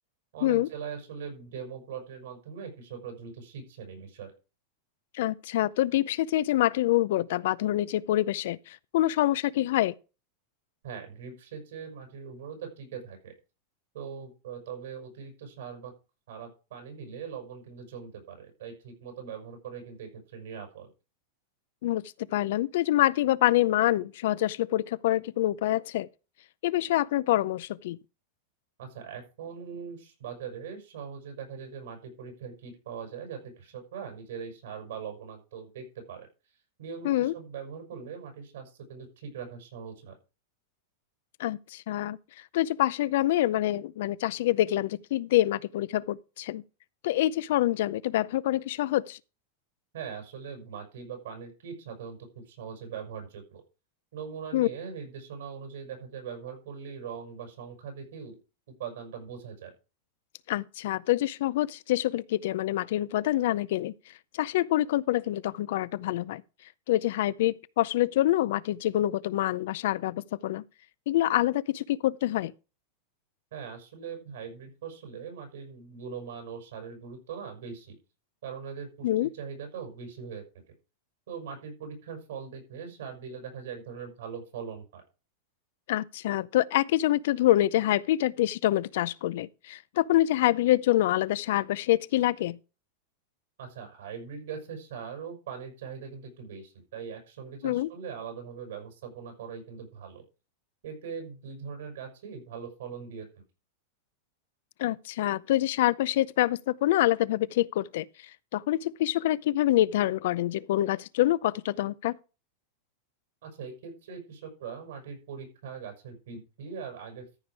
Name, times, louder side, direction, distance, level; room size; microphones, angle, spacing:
voice 1, 0.3-4.3 10.8-13.3 13.9-15.9 16.3-20.9 28.8-36.3 36.8-40.1 49.9-53.6 54.1-58.4 58.8-59.7 73.5-78.0 78.4-79.1 79.3-80.6 81.3-85.0 93.6-100.2 100.8-103.3 113.4-117.4, right 6 dB, 80° right, 5.8 m, -41 dB
voice 2, 5.1-9.9 21.8-22.0 22.3-26.1 26.6-28.0 37.0-37.3 41.4-42.2 42.5-46.6 47.0-49.2 54.5-54.7 60.5-63.9 64.3-66.4 66.9-70.6 71.1-72.5 79.0-79.3 85.9-92.6 97.6-97.9 104.8-108.1 108.5-112.2, left 14 dB, 70° left, 0.5 m, -26 dB
14.0 x 5.3 x 4.7 m
supercardioid pair, 145°, 0 cm